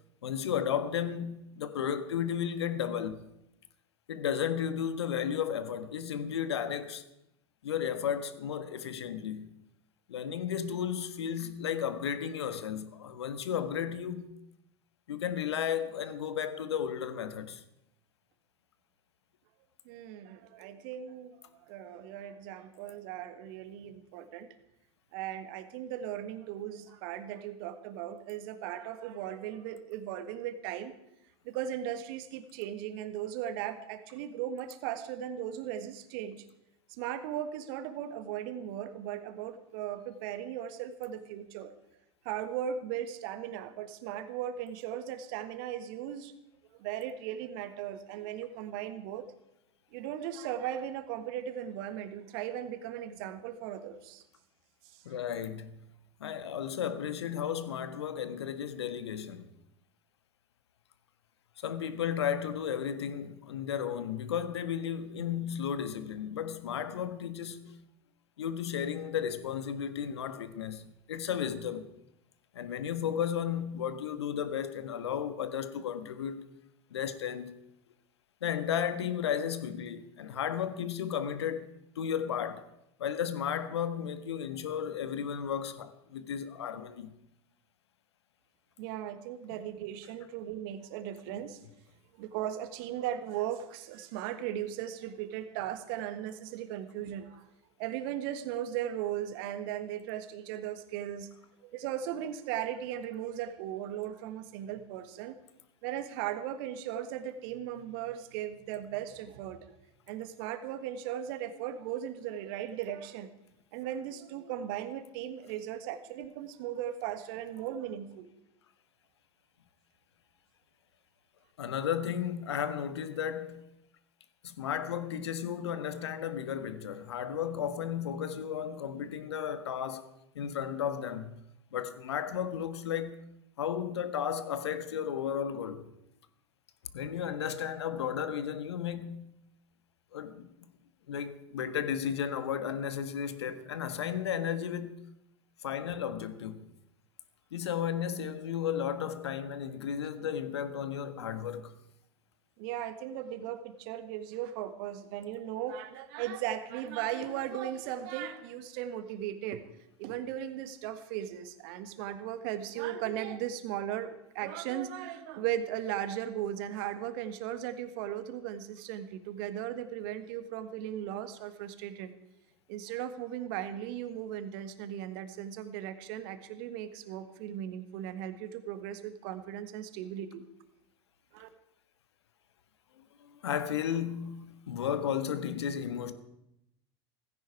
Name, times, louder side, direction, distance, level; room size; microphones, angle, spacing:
voice 1, 0.2-3.3 4.1-7.0 7.6-9.5 10.1-14.3 15.1-17.6 55.0-55.8 56.2-59.5 61.6-67.8 68.4-71.9 72.5-76.4 76.9-77.6 78.4-82.7 83.0-87.1 121.6-123.6 124.4-130.1 130.3-131.4 131.7-133.2 133.6-135.9 136.9-139.3 140.1-140.5 141.1-145.0 145.6-146.7 147.5-151.7 183.0-186.1, left 8 dB, 70° left, 1.4 m, -34 dB
voice 2, 19.8-21.4 21.7-24.5 25.1-30.9 31.4-36.5 36.9-41.7 42.2-46.3 46.8-49.2 49.9-54.2 54.8-55.0 88.8-91.6 92.2-97.5 97.8-101.3 101.6-105.4 105.8-109.6 110.1-113.3 113.7-118.3 152.6-159.6 160.0-172.1 172.7-180.4 181.3-181.5, right 11 dB, 55° right, 1.6 m, -37 dB
17.5 x 15.5 x 4.8 m
figure-of-eight pair, 80°, 14 cm